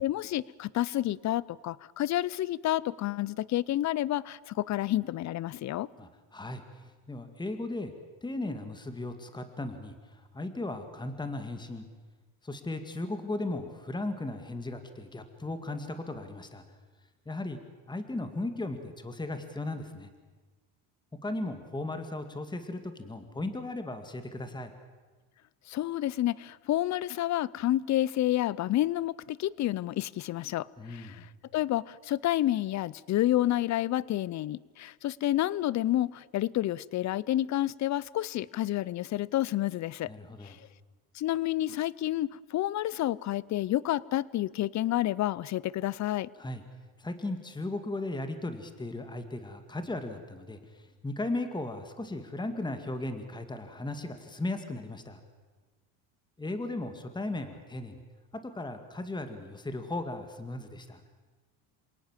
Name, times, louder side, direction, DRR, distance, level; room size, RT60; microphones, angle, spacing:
voice 1, 0.0-5.9 25.7-31.3 31.5-40.1 40.4-40.6 41.1-46.3, left 14 dB, 40° left, 23 dB, 0.7 m, -29 dB
voice 2, 6.0-7.9 8.2-11.9 12.4-16.6 17.3-17.6 17.9-20.1 21.2-24.7 30.8-31.2 40.1-40.6 46.4-46.6 47.0-55.2 56.4-58.0 58.4-61.0, left 2 dB, 10° left, 8 dB, 2.1 m, -36 dB
27.5 x 18.5 x 7.4 m, 1.3 s
cardioid pair, 120°, 43 cm